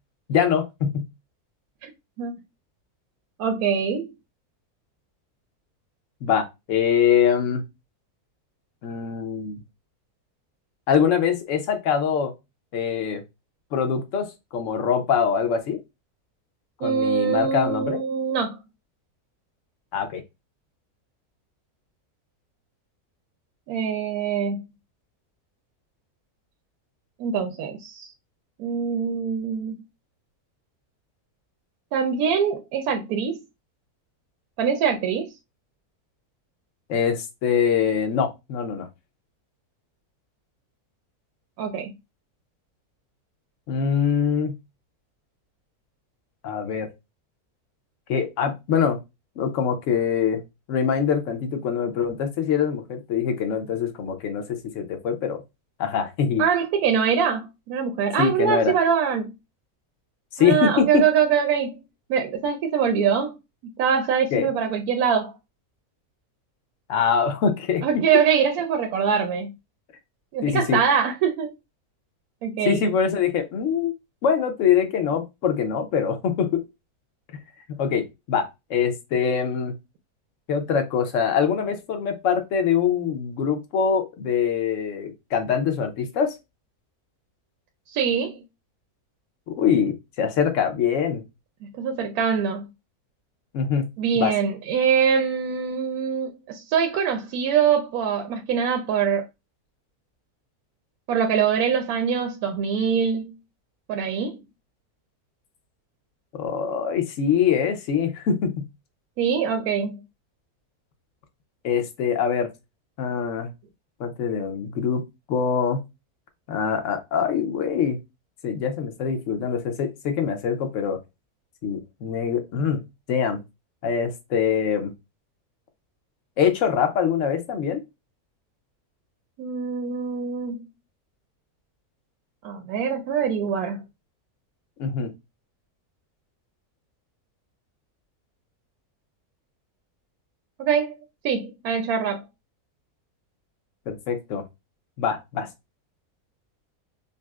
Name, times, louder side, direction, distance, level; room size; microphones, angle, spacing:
voice 1, 0.3-1.0 6.2-7.6 8.8-9.6 10.9-12.3 12.7-13.2 13.7-15.8 16.8-18.0 19.9-20.2 36.9-38.9 43.7-44.6 46.4-46.9 48.1-49.0 49.4-50.4 50.7-55.4 55.8-56.4 58.2-58.7 60.3-61.0 64.3-64.5 66.9-68.0 70.4-70.8 72.6-73.9 74.2-76.6 77.7-79.7 80.5-86.4 89.5-91.2 93.5-93.9 94.1-94.3 106.3-108.7 111.6-112.5 113.0-113.5 114.0-115.0 115.3-115.8 116.5-118.0 118.4-121.0 121.6-122.8 123.1-123.4 123.8-124.9 126.4-127.8 134.8-135.1 143.9-144.4 145.0-145.5, left 7 dB, 60° left, 1.0 m, -23 dB
voice 2, 3.4-4.1 16.8-18.6 23.7-24.6 27.2-28.1 28.6-29.8 31.9-33.4 34.6-35.3 41.6-41.9 56.4-59.3 60.4-61.8 62.1-63.4 63.8-65.3 67.8-69.5 70.3-71.5 72.4-72.9 87.9-88.4 91.6-92.7 94.0-99.3 101.1-103.3 103.9-104.4 109.2-110.0 129.4-130.6 132.4-133.8 140.6-140.9 141.2-142.2, right 7 dB, 75° right, 1.1 m, -23 dB
5.2 x 2.0 x 2.4 m
omnidirectional pair, 1.6 m